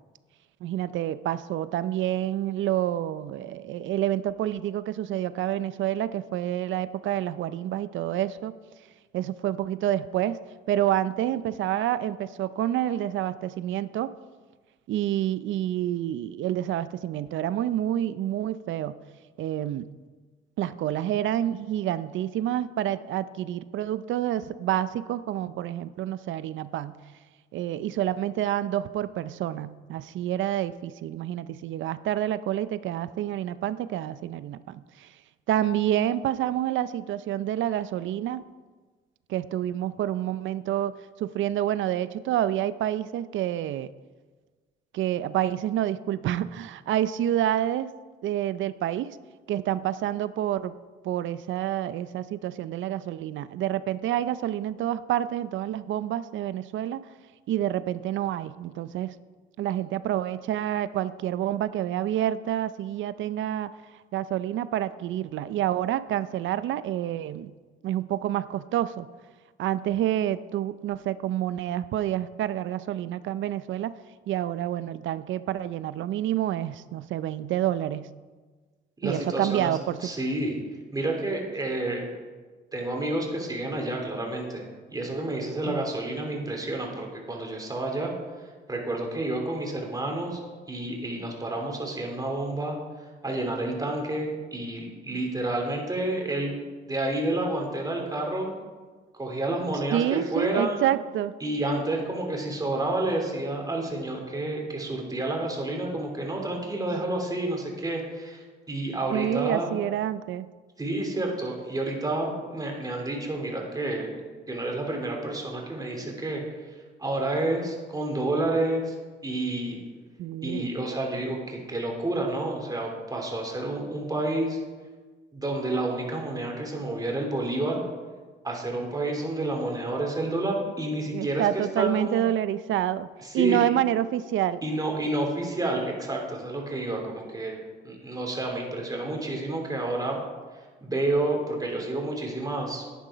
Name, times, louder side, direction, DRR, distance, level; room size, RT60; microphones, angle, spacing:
voice 1, 0.6-8.5 9.1-10.4 10.7-14.1 14.9-18.9 19.4-19.9 20.6-27.0 27.5-35.1 35.5-38.4 39.3-40.9 41.2-43.9 44.9-47.9 48.2-49.2 49.5-50.7 51.0-57.1 57.5-59.1 59.6-63.7 64.1-67.5 67.8-69.1 69.6-74.0 74.3-78.1 79.0-80.1 85.7-85.9 99.9-101.3 109.1-110.5 120.2-120.7 131.1-133.1 133.3-134.6, right 12 dB, 75° right, 15 dB, 0.5 m, -28 dB
voice 2, 79.0-80.5 80.9-82.1 82.7-88.1 88.7-90.4 90.7-92.8 93.2-96.5 96.9-98.5 99.1-100.8 101.4-109.8 110.8-114.1 114.5-116.4 117.0-118.9 119.2-119.8 120.4-124.6 125.3-127.8 128.4-132.2 133.2-133.7 134.6-137.6 137.8-140.2 140.8-142.8, right 2 dB, 20° right, 0 dB, 3.2 m, -29 dB
10.5 x 10.0 x 5.0 m, 1.4 s
cardioid pair, 90°, 20 cm